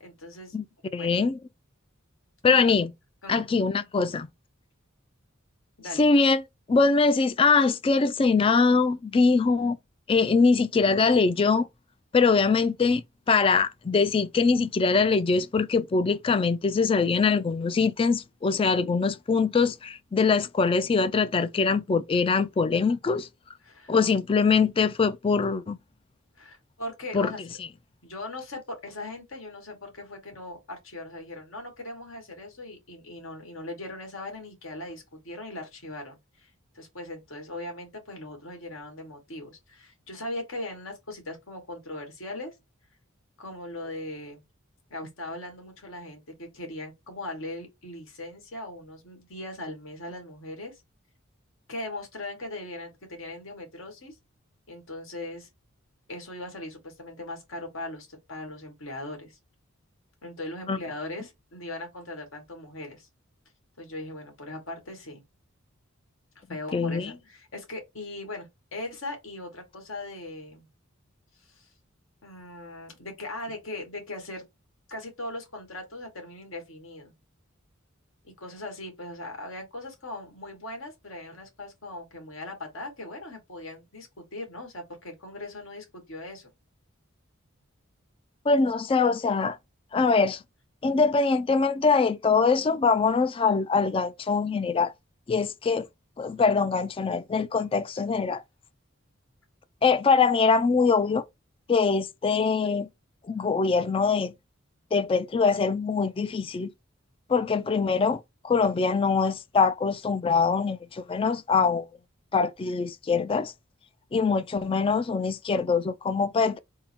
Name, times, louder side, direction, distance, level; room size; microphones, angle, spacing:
voice 1, 0.0-0.6 0.9-1.3 2.5-2.6 3.2-3.4 5.8-6.1 23.6-23.9 26.4-27.4 28.0-42.5 43.4-44.4 44.9-50.8 51.7-54.2 54.7-55.5 56.1-59.4 60.2-63.1 63.8-65.2 66.3-70.7 71.5-71.7 72.2-74.4 74.9-77.1 78.2-86.5, left 1 dB, 75° left, 1.6 m, -39 dB
voice 2, 0.9-1.4 2.4-2.9 3.3-4.3 6.0-6.4 6.7-9.8 10.1-11.7 12.1-23.3 23.9-25.8 27.1-27.3 60.7-60.8 66.7-67.1 88.5-89.6 89.9-90.4 90.8-94.9 95.3-95.9 96.2-98.4 99.8-101.2 101.7-102.9 103.3-104.3 104.9-106.7 107.3-111.9 112.3-113.5 114.1-116.6, left 4 dB, 25° left, 0.3 m, -23 dB
3.7 x 2.1 x 4.4 m
head